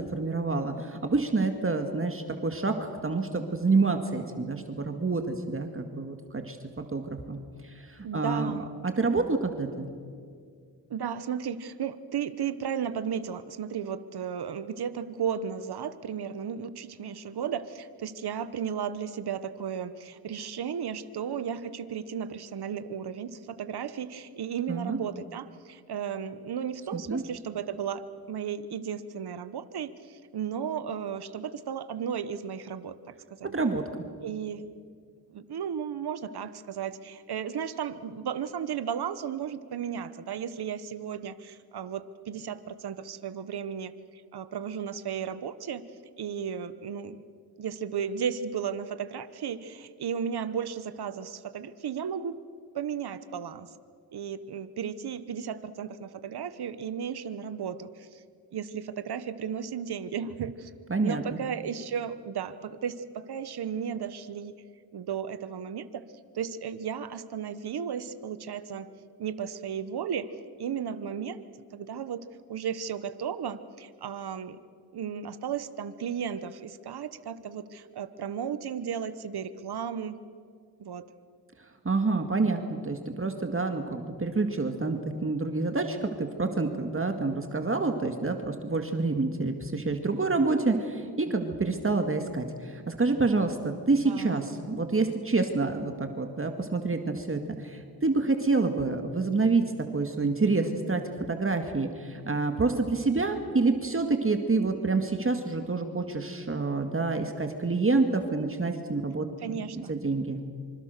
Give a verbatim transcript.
формировала. Обычно это, знаешь, такой шаг к тому, чтобы заниматься этим, да, чтобы работать, да, как бы вот в качестве фотографа. Да. А, а ты работала когда-то? Да, смотри, ну ты, ты правильно подметила. Смотри, вот э, где-то год назад примерно, ну, ну чуть меньше года, то есть я приняла для себя такое решение, что я хочу перейти на профессиональный уровень с фотографией и именно Мгм. работать, да. Эм, ну не в том Супер. смысле, чтобы это была моей единственной работой, но э, чтобы это стало одной из моих работ, так сказать. Подработка. И, ну, м- можно так сказать. Э, Знаешь, там ба- на самом деле баланс, он может поменяться, да, если я сегодня а, вот пятьдесят процентов своего времени а, провожу на своей работе, и, ну, если бы десять было на фотографии, и у меня больше заказов с фотографией, я могу поменять баланс и м, перейти пятьдесят процентов на фотографию и меньше на работу, если фотография приносит деньги. Но Понятно. пока еще, да, пок- то есть пока еще не дошли до этого момента, то есть э, я остановилась, получается, не по своей воле, именно в момент, когда вот уже все готово, ам, м, осталось там клиентов искать, как-то вот э, промоутинг делать себе, рекламу, вот. Ага, понятно. То есть ты просто, да, ну, как бы переключилась, да, на, так- на другие задачи, как ты в процентах, да, там рассказала, то есть, да, просто больше времени теперь посвящаешь другой работе и как бы перестала, да, искать. А скажи, пожалуйста, ты Да. сейчас, вот если честно, вот так вот, да, посмотреть на все это, ты бы хотела бы возобновить такой свой интерес и страсть к фотографии а, просто для себя, или все-таки ты вот прямо сейчас уже тоже хочешь, а, да, искать клиентов и начинать этим работать Конечно. за деньги?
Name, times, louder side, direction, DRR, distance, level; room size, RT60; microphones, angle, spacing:
voice 1, 0.1-6.6 6.9-8.5 8.8-9.9 24.7-25.0 26.9-27.2 33.5-33.8 60.9-61.4 81.8-99.6 99.9-101.0 101.3-110.4, right 3 dB, 35° right, 5 dB, 2.0 m, -28 dB
voice 2, 8.0-8.6 10.9-33.6 34.2-34.7 35.3-45.8 46.2-47.2 47.6-52.4 52.7-53.7 54.1-58.2 58.5-60.7 61.0-64.6 64.9-66.0 66.3-68.9 69.2-70.3 70.6-71.4 71.7-74.6 74.9-80.2 80.8-81.1 94.0-94.4 109.4-109.9, right 7 dB, 70° right, 12 dB, 1.2 m, -34 dB
26.0 x 25.5 x 6.7 m, 2.1 s
cardioid pair, 75°, 40 cm